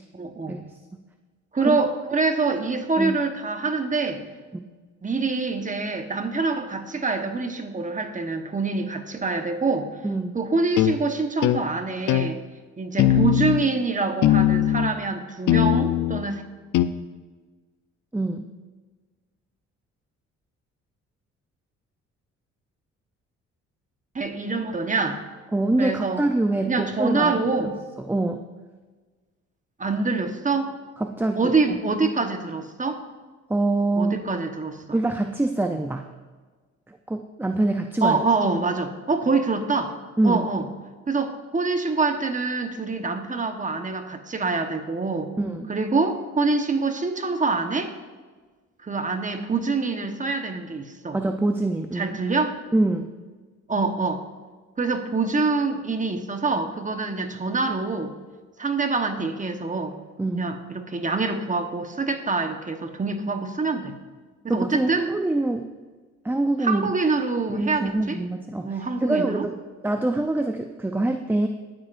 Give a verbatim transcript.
어어. 알겠어. 그 그러 그래서 이 음, 서류를 다 하는데 음, 미리 이제 남편하고 같이 가야 돼. 혼인신고를 할 때는 본인이 같이 가야 되고 음, 그 혼인신고 신청서 안에 이제 보증인이라고 하는 사람이 한 두 명 또는 세 음. 이름 어떠냐? 어, 근데 그래서 갑자기 왜 그냥 목소리가 안 전화로 들렸어? 어, 안 들렸어? 갑자기. 어디 어, 어디까지 들었어? 어, 어디까지 둘 들었어? 다 같이 있어야 된다. 꼭 남편이 같이 어, 와야 돼. 어, 어, 맞아. 어, 거의 들었다. 어, 음, 어. 그래서 혼인신고할 때는 둘이 남편하고 아내가 같이 가야 되고, 음, 그리고 혼인신고 신청서 안에 그 안에 보증인을 써야 되는 게 있어. 맞아, 보증인. 잘 음, 들려? 음, 어, 어. 그래서 보증인이 있어서 그거는 그냥 전화로 상대방한테 얘기해서 음. 그냥 이렇게 양해를 구하고 쓰겠다 이렇게 해서 동의 구하고 쓰면 돼. 그래서 그치, 어쨌든 한국인, 한국인 한국인으로 위해서 해야 되는 해야겠지? 거지. 어, 어, 그거는 우리도, 한국인으로. 나도 한국에서 그, 그거 할 때,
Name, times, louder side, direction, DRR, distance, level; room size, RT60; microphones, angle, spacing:
voice 1, 0.1-0.6 1.5-4.2 5.0-9.9 10.3-12.4 12.8-16.4 24.1-25.2 25.8-26.2 26.7-27.7 29.8-30.7 31.3-33.0 33.9-35.0 38.0-40.0 40.2-40.7 41.1-45.3 45.7-48.0 48.8-51.2 51.9-52.5 53.7-54.2 54.8-58.1 58.6-59.9 60.3-63.9 64.4-65.1 66.6-68.2 68.6-69.4, right 3 dB, 25° right, 6 dB, 1.2 m, -25 dB
sound 1, 10.8-11.0 11.4-11.6 12.1-12.3 13.0-13.6 14.2-14.9 15.5-16.2 16.7-16.8, left 12 dB, 80° left, 0.6 m, -20 dB
voice 2, 18.1-18.5 25.5-27.7 28.1-28.5 31.0-31.8 33.5-34.2 34.9-36.0 36.9-38.2 40.2-40.4 45.4-45.7 51.1-52.2 52.7-53.1 60.2-60.5 64.5-65.7 66.2-66.9 67.5-69.5 69.8-71.5, right 2 dB, 5° right, 5 dB, 0.5 m, -25 dB
21.0 x 8.9 x 2.6 m, 1.4 s
cardioid pair, 90°, 30 cm